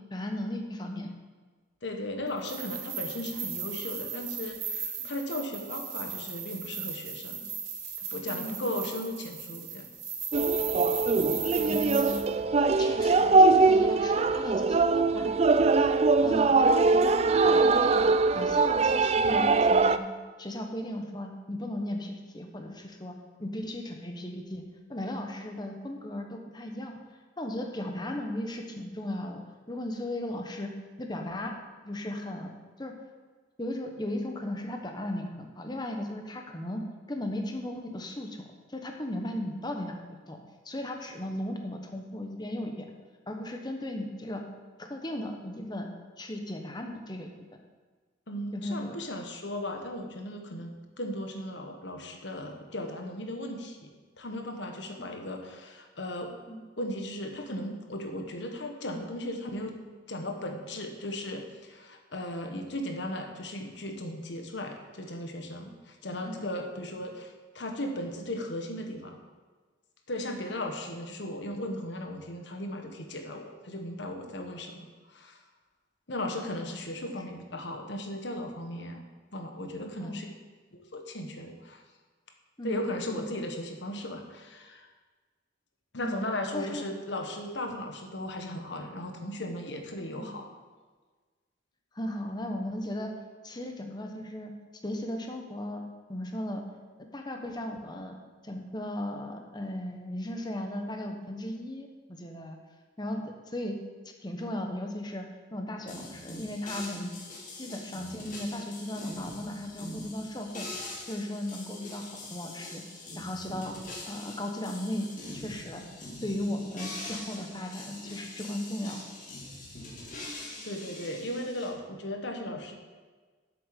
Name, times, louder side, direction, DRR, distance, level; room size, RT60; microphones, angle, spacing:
voice 1, 0.1-1.1 3.2-3.3 8.3-8.7 10.9-11.0 11.6-15.3 15.8-18.0 18.3-20.0 20.4-23.1 23.4-24.6 24.9-27.0 27.4-29.4 29.7-30.7 31.0-31.5 31.8-32.5 32.8-32.9 33.6-36.8 37.1-38.4 38.7-40.0 40.3-42.8 43.3-44.4 44.8-45.9 46.2-47.3 48.5-49.0 56.5-56.6 58.9-59.0 66.2-66.4 77.0-77.2 80.0-80.2 82.6-82.8 83.1-83.2 86.0-86.2 86.5-86.9 90.1-90.3 91.9-93.1 93.4-94.5 94.8-96.6 97.1-98.2 98.4-102.6 103.0-103.8 104.2-105.3 105.5-107.1 107.6-110.7 111.1-112.8 113.1-113.8 114.1-115.8 116.2-119.0, left 1 dB, 20° left, 3 dB, 1.1 m, -36 dB
voice 2, 1.8-7.5 8.0-9.9 48.3-50.7 51.0-53.9 54.2-56.3 56.8-59.8 60.1-69.2 70.1-75.4 76.1-79.0 79.3-80.3 80.7-81.8 82.6-84.9 85.9-90.5 120.6-122.8, left 1 dB, 60° left, 3 dB, 1.3 m, -36 dB
sound 1, 2.4-12.2, right 7 dB, 60° right, 3.2 m, -37 dB
sound 2, 10.3-20.0, right 3 dB, 30° right, 0.3 m, -22 dB
sound 3, 105.9-121.7, left 2 dB, 40° left, 2.0 m, -43 dB
7.8 x 7.8 x 6.8 m, 1.4 s
head